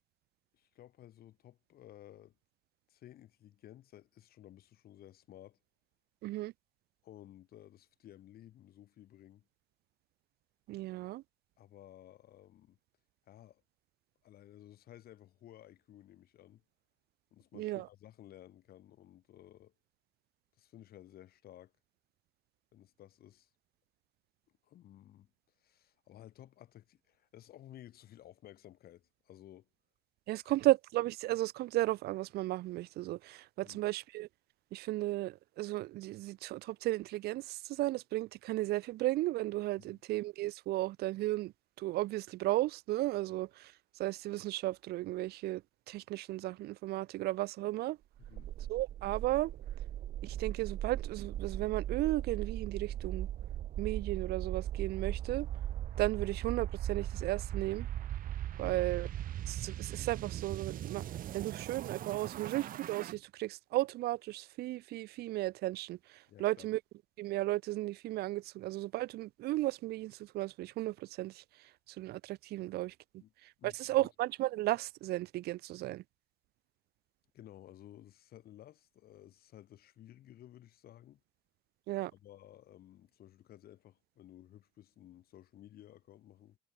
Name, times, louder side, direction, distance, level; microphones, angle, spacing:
voice 1, 0.5-2.3 2.9-5.6 7.0-9.4 11.6-12.8 13.3-13.6 14.2-16.6 17.3-19.7 20.6-21.7 22.7-23.5 24.6-25.3 25.6-29.7 33.6-33.8 39.8-40.0 48.2-48.5 58.6-58.9 66.3-66.7 72.6-72.7 73.2-73.3 73.6-74.1 77.3-81.2 82.1-86.6, left 12 dB, 65° left, 4.7 m, -55 dB
voice 2, 6.2-6.5 10.7-11.2 17.5-17.9 30.3-34.3 34.7-41.5 41.8-43.7 44.0-45.6 45.9-48.0 48.7-49.5 50.2-53.3 53.8-55.5 56.0-57.9 58.6-59.1 59.5-61.0 61.3-66.0 66.4-66.8 67.2-71.4 72.0-72.9 73.6-76.0 81.9-82.1, right 17 dB, 70° right, 0.5 m, -34 dB
sound 1, 48.2-63.1, right 12 dB, 55° right, 0.9 m, -39 dB
cardioid pair, 110°, 17 cm